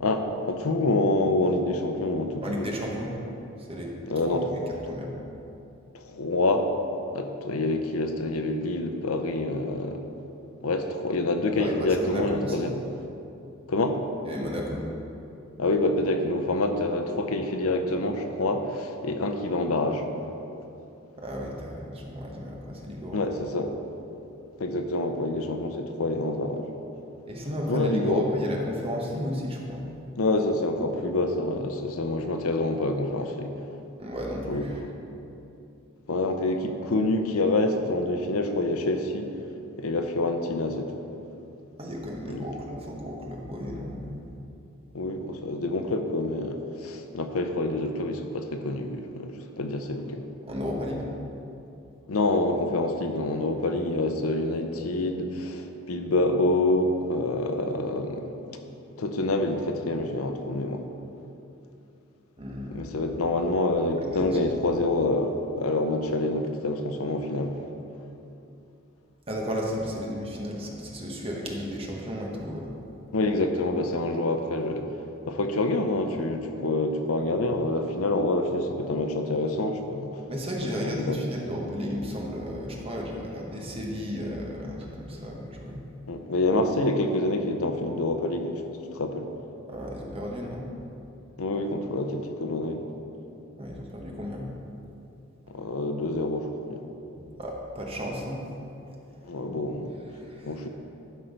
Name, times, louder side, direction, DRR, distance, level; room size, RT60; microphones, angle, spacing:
voice 1, 0.0-2.7 4.1-4.4 5.9-6.7 7.1-10.0 10.6-12.8 13.7-14.0 15.6-20.3 23.1-23.7 24.6-26.7 27.7-28.2 30.2-33.5 34.5-34.9 36.1-39.3 39.8-41.0 42.2-42.4 44.9-50.3 52.1-58.3 59.0-60.8 62.7-67.5 73.1-74.9 75.3-80.1 80.8-81.2 86.1-88.6 88.9-89.3 91.4-92.9 95.5-96.8 99.2-100.0 100.4-100.7, left 2 dB, 85° left, 6 dB, 0.7 m, -27 dB
voice 2, 2.4-3.1 3.6-4.4 4.9-5.1 11.6-12.7 14.2-14.8 21.2-23.4 27.3-29.8 34.0-34.8 41.8-44.2 50.5-51.1 62.4-63.0 64.1-64.4 69.3-72.7 80.3-85.8 89.7-90.6 93.6-94.5 97.2-98.4 100.2-100.5, equal, 25° right, -1 dB, 1.1 m, -33 dB
11.5 x 4.5 x 5.2 m, 2.8 s
head